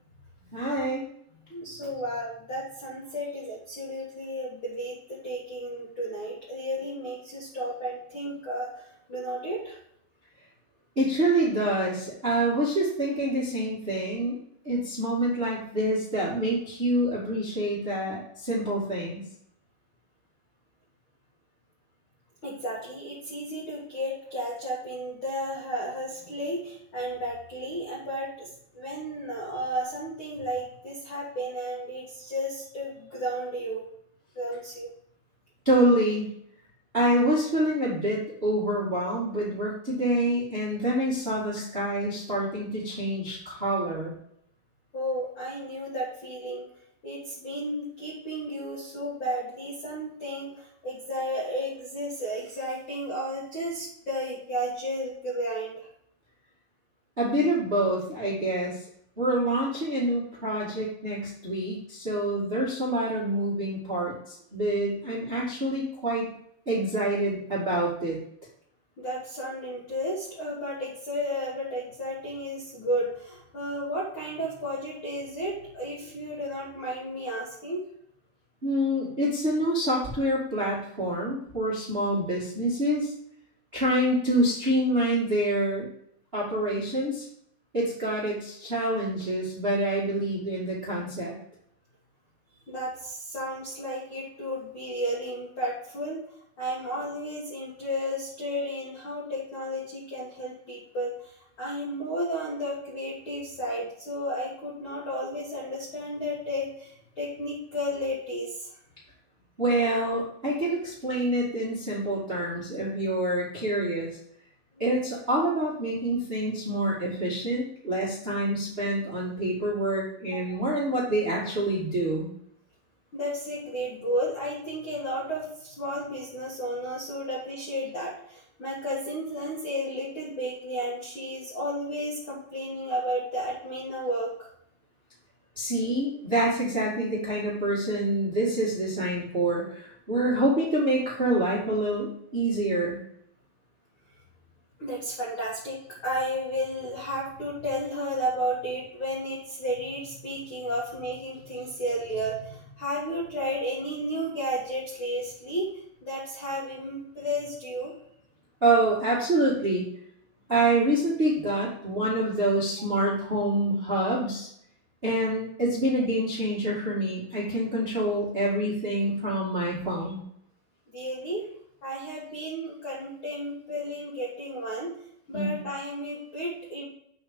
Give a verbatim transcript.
Hi. So wow, that sunset is absolutely breathtaking tonight. Really makes you stop and think, uh, do not it? It really does. I was just thinking the same thing. It's moments like this that make you appreciate the simple things. Exactly. It's easy to get catch up in the hu- hustly and battle, uh, but s- when uh, something like this happen and it's just uh, ground you, grounds you. Totally. I was feeling a bit overwhelmed with work today, and then I saw the sky starting to change color. Oh, I knew that feeling. It's been keeping you so badly. Something exi- exis- exciting or just the casual grind. A bit of both, I guess. We're launching a new project next week, so there's a lot of moving parts, but I'm actually quite excited about it. That sound interest, uh, but exi- but exciting is good. Uh, what kind of project is it, if you do not mind me asking? Hmm, it's a new software platform for small businesses trying to streamline their operations. It's got its challenges, but I believe in the concept. That sounds like it would be really impactful. I'm always interested in how technology can help people. I am more on the creative side, so I could not always understand the te- technicalities. Well, I can explain it in simple terms if you're curious. It's all about making things more efficient, less time spent on paperwork, and more on what they actually do. That's a great goal. I think a lot of small business owners would appreciate that. My cousin runs a little bakery and she is always complaining about the admin work. See, that's exactly the kind of person this is designed for. We're hoping to make her life a little easier. That's fantastic. I will have to tell her about it when it's ready. Speaking of making things earlier, have you tried any new gadgets lately that have impressed you? Oh, absolutely. I recently got one of those smart home hubs, and it's been a game changer for me. I can control everything from my phone. Really? I have been contemplating getting one, but I am a bit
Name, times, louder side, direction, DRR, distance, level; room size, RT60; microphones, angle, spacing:
voice 1, 0.5-1.0 10.9-14.4 14.6-19.2 35.6-36.3 36.9-44.1 57.2-58.8 59.2-66.3 66.6-68.2 78.6-83.1 83.7-85.9 86.3-87.2 87.7-91.3 109.6-114.1 114.8-122.3 135.5-143.0 158.6-159.8 160.5-164.5 165.0-170.2 175.3-175.6, right 1 dB, 50° right, -5 dB, 0.6 m, -26 dB
voice 2, 1.5-9.8 22.4-28.5 28.7-33.8 34.3-34.9 44.9-46.6 47.0-55.9 69.0-77.8 92.7-96.2 96.6-108.7 120.3-120.5 123.1-134.5 144.8-145.8 146.0-155.7 156.0-157.9 170.9-171.4 171.8-174.9 175.3-176.8, equal, 70° left, -4 dB, 1.2 m, -33 dB
8.4 x 4.2 x 5.1 m, 0.69 s
omnidirectional pair, 5.6 m